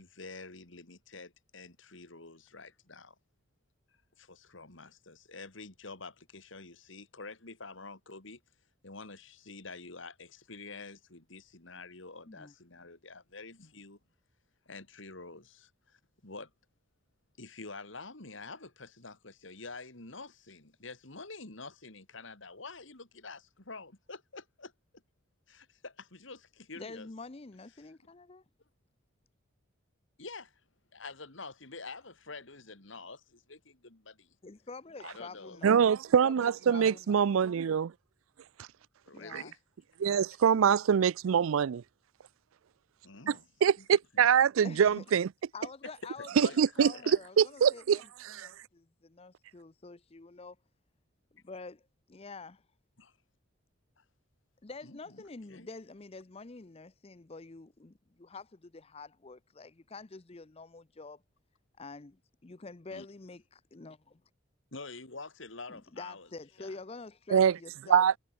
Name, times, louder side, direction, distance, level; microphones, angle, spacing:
voice 1, 0.0-3.1 4.2-8.4 8.8-14.0 14.7-16.5 17.4-24.7 25.5-27.1 27.8-27.9 30.2-30.6 30.9-34.4 35.0-35.6 39.1-39.6 43.0-43.4 44.1-44.2 46.3-47.1 53.0-53.1 54.0-54.1 54.8-55.2 55.5-55.7 62.9-63.1 64.7-66.3 66.6-66.7, left 3 dB, 65° left, 2.8 m, -47 dB
voice 2, 26.7-28.4 34.4-35.8 36.2-37.2 39.1-39.5 44.6-45.0 45.5-46.5 46.8-48.0 48.4-50.6 51.4-51.8 52.1-52.6 54.6-61.2 61.8-64.2 65.7-68.0, left 3 dB, 30° left, 0.6 m, -47 dB
voice 3, 35.6-37.9 38.6-38.7 39.3-39.4 40.0-41.8 43.3-45.3 46.4-48.7 67.3-67.6 67.9-68.2, right 7 dB, 85° right, 0.4 m, -25 dB
head